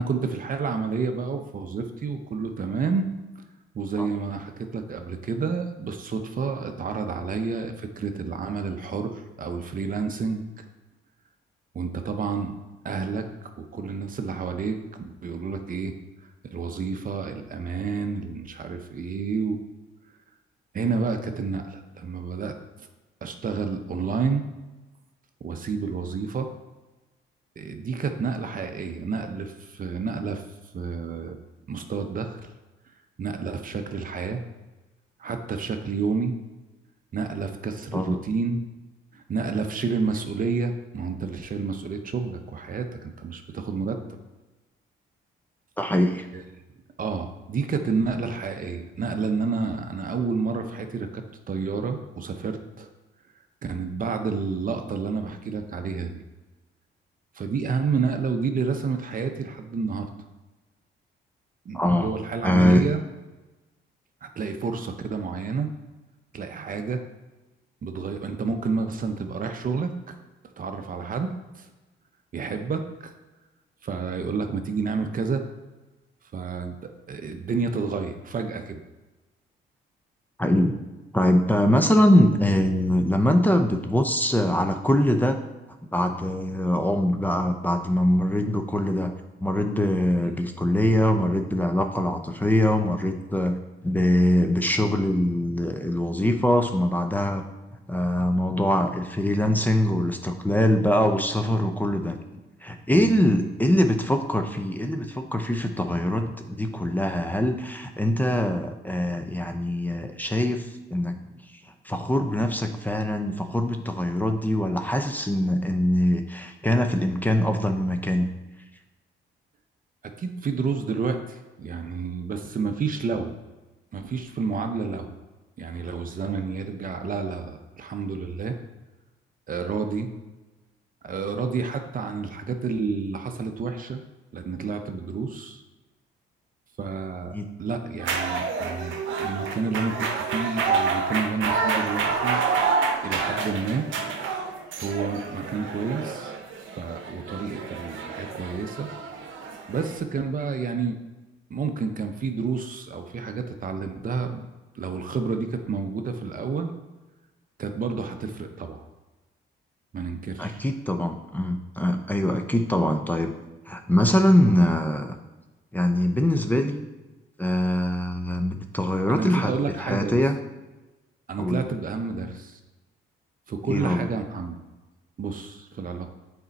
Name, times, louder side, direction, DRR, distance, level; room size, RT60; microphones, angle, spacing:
voice 1, 0.0-3.1 3.7-10.6 11.7-12.5 12.8-14.8 15.0-15.9 16.4-19.6 20.7-22.9 23.2-24.4 25.4-26.5 27.6-30.4 30.7-31.4 31.7-32.5 33.2-34.4 35.2-36.4 37.1-38.6 39.1-44.0 46.3-46.4 47.0-52.9 53.6-56.2 57.4-60.1 61.7-63.0 64.2-65.7 66.3-67.0 67.8-69.9 70.6-71.7 72.3-73.1 73.8-75.4 76.3-78.8 102.9-103.1 120.2-123.3 123.9-125.2 125.6-128.6 129.5-130.1 131.0-134.0 134.3-135.6 136.8-137.3 137.6-142.4 143.0-143.9 144.8-146.3 146.7-148.9 149.7-151.0 151.5-154.4 154.7-156.7 157.6-158.9 159.9-160.6 169.1-170.2 171.3-172.6 173.5-174.6 175.2-176.1, right 5 dB, 45° right, 7 dB, 0.7 m, -30 dB
voice 2, 45.8-46.3 61.7-62.1 62.4-62.8 80.4-80.7 81.1-85.4 85.9-89.1 89.4-97.4 97.9-102.2 102.6-111.2 111.5-118.3 137.3-137.5 160.4-163.3 163.7-165.2 165.7-166.8 167.4-169.5 169.8-170.4 171.4-171.6 173.6-174.1, left 1 dB, 10° left, 5 dB, 0.6 m, -23 dB
sound 1, 138.0-150.0, right 5 dB, 75° right, 0.9 m, -28 dB
7.9 x 4.3 x 4.1 m, 1.1 s
cardioid pair, 90°, 20 cm